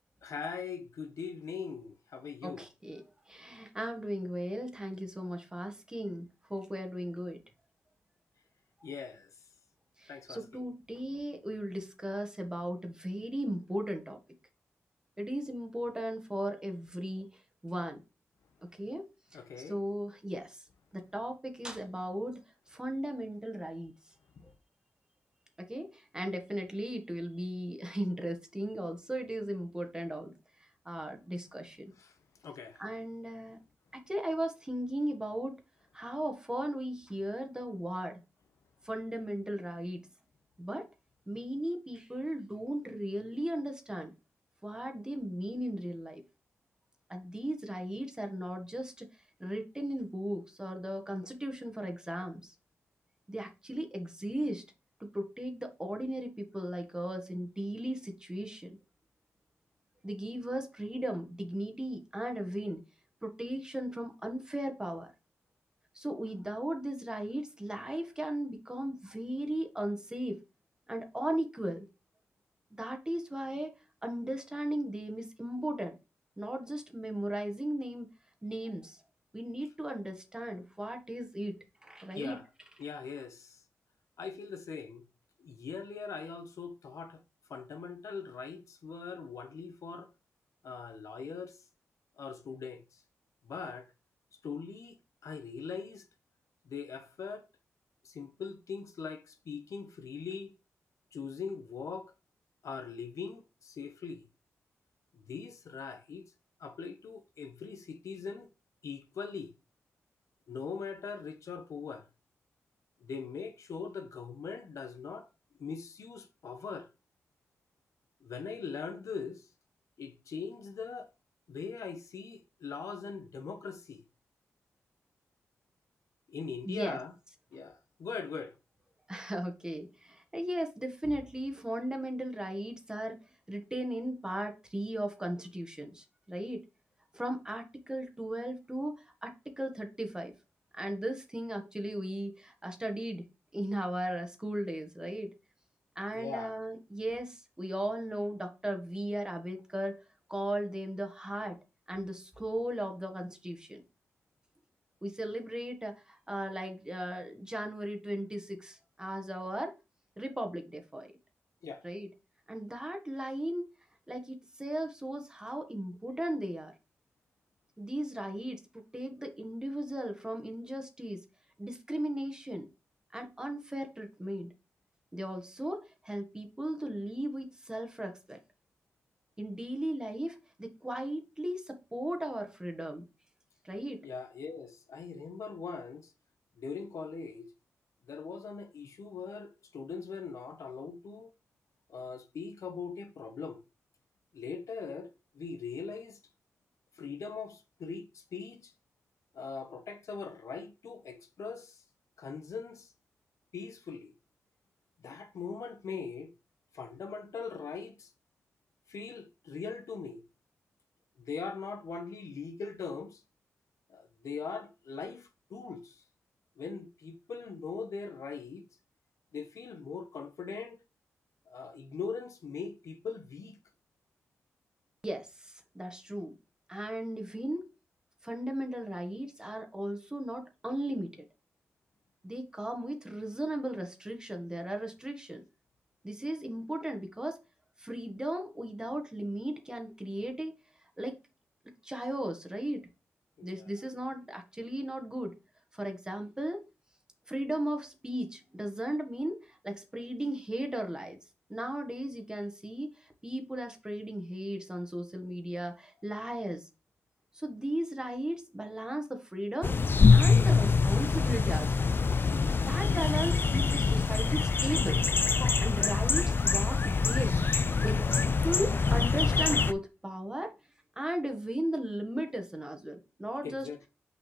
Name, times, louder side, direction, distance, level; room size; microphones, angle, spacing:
voice 1, 0.2-2.6 8.8-9.3 10.1-10.6 19.3-19.8 32.0-32.1 32.4-32.8 82.1-82.4 82.8-83.6 84.2-85.0 85.4-87.2 87.5-90.1 90.6-91.6 92.2-93.0 93.4-93.9 94.4-96.0 96.6-97.5 98.0-100.5 101.1-102.1 102.6-104.3 105.1-106.2 106.6-108.5 108.8-109.5 110.5-112.1 113.0-115.3 115.6-116.9 118.2-119.5 120.0-121.1 121.5-124.0 126.3-127.1 127.5-128.5 146.1-146.5 161.6-161.8 184.0-186.1 186.6-187.5 188.1-191.3 191.9-193.6 194.3-195.1 195.3-196.2 196.9-198.7 199.3-201.8 202.2-202.9 203.5-204.1 205.0-206.3 206.7-208.1 208.9-210.2 211.2-213.2 213.9-216.0 216.6-218.7 219.3-220.8 221.5-223.6 243.4-243.7 273.4-273.9, left 5 dB, 80° left, 1.1 m, -41 dB
voice 2, 2.4-3.0 3.3-7.4 10.0-14.2 15.2-17.3 17.6-18.0 18.6-19.1 19.6-20.6 20.9-22.4 22.7-23.9 25.6-30.3 30.8-31.9 32.8-33.6 33.9-35.6 35.9-38.2 38.8-40.0 40.6-40.8 41.3-44.1 44.6-46.2 47.1-49.1 49.4-52.5 53.3-54.6 55.1-58.8 60.0-62.8 63.2-65.1 65.9-70.4 70.9-71.9 72.7-73.7 74.0-76.0 76.4-78.1 78.4-79.0 79.3-81.5 81.8-82.4 126.6-127.0 129.1-133.2 133.5-136.6 137.1-140.3 140.7-143.2 143.5-145.3 145.9-150.0 150.3-151.6 151.9-153.8 155.0-159.7 160.2-161.1 161.8-162.1 162.5-163.7 164.1-166.7 167.8-171.2 171.6-172.7 173.1-174.5 175.1-178.4 179.4-183.0 183.6-184.0 225.0-226.3 226.7-227.6 228.2-231.3 232.2-235.4 236.0-237.4 237.8-240.5 241.0-241.2 241.8-242.9 243.4-245.3 245.7-246.6 247.3-251.2 251.5-256.7 257.3-261.9 262.6-265.0 265.6-267.4 267.8-270.5 271.0-273.7, right 1 dB, 15° right, 1.4 m, -36 dB
sound 1, 259.6-269.7, left 4 dB, 45° left, 0.4 m, -25 dB
6.5 x 5.0 x 3.2 m
cardioid pair, 85°, 5 cm